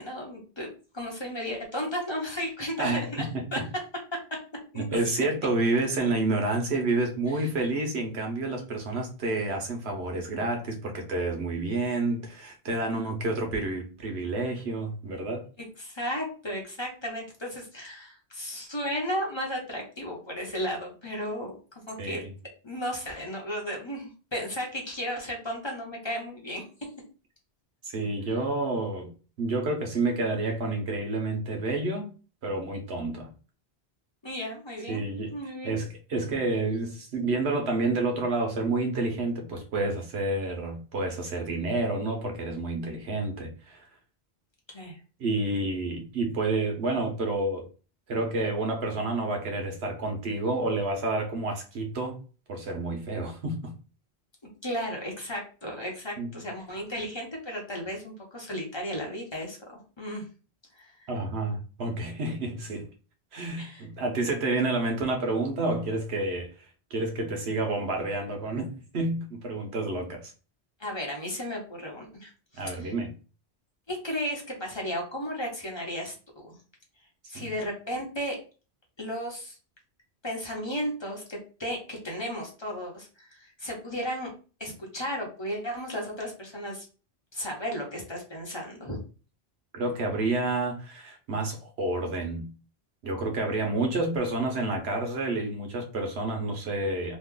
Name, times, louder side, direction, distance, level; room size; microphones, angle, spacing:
voice 1, 0.0-3.3 3.5-3.6 4.7-4.8 7.4-7.5 15.8-22.2 22.6-26.6 34.2-35.0 35.3-35.8 44.7-45.0 54.6-60.2 60.7-61.1 63.6-63.8 70.8-72.9 73.9-76.5 77.3-78.4 79.0-79.6 80.2-84.3 84.6-86.8 87.3-89.0, equal, 25° left, 1.0 m, -34 dB
voice 2, 2.8-3.7 4.7-15.4 22.0-22.3 27.8-29.1 29.4-32.1 32.4-33.3 34.9-35.4 35.6-43.8 45.2-47.7 48.1-52.2 52.5-53.7 56.2-56.3 61.1-62.9 63.3-66.5 66.9-70.3 72.6-73.1 77.3-77.5 89.7-92.5 93.0-97.2, right 2 dB, 85° right, 1.1 m, -29 dB
3.0 x 2.3 x 3.6 m
omnidirectional pair, 1.1 m